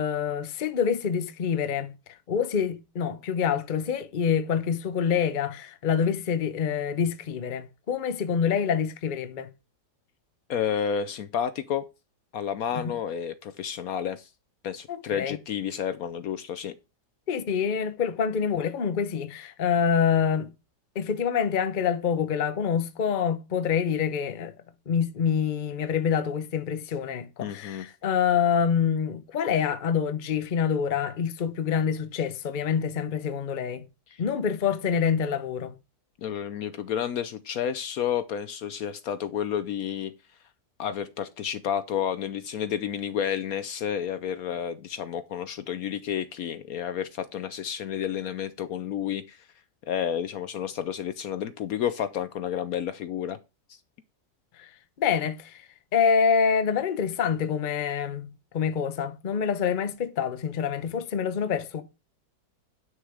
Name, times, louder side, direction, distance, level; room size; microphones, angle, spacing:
voice 1, 0.0-1.9 2.3-9.5 12.7-13.0 14.9-15.4 17.3-20.5 20.9-24.5 24.9-33.8 34.2-35.7 54.6-54.7 55.0-58.3 58.5-61.8, left 7 dB, 40° left, 0.8 m, -26 dB
voice 2, 10.5-11.9 12.3-14.3 14.6-16.7 27.4-27.9 36.2-40.1 40.8-49.4 49.9-53.4 53.7-53.8, left 9 dB, 65° left, 1.0 m, -30 dB
9.4 x 6.5 x 4.8 m
omnidirectional pair, 1.8 m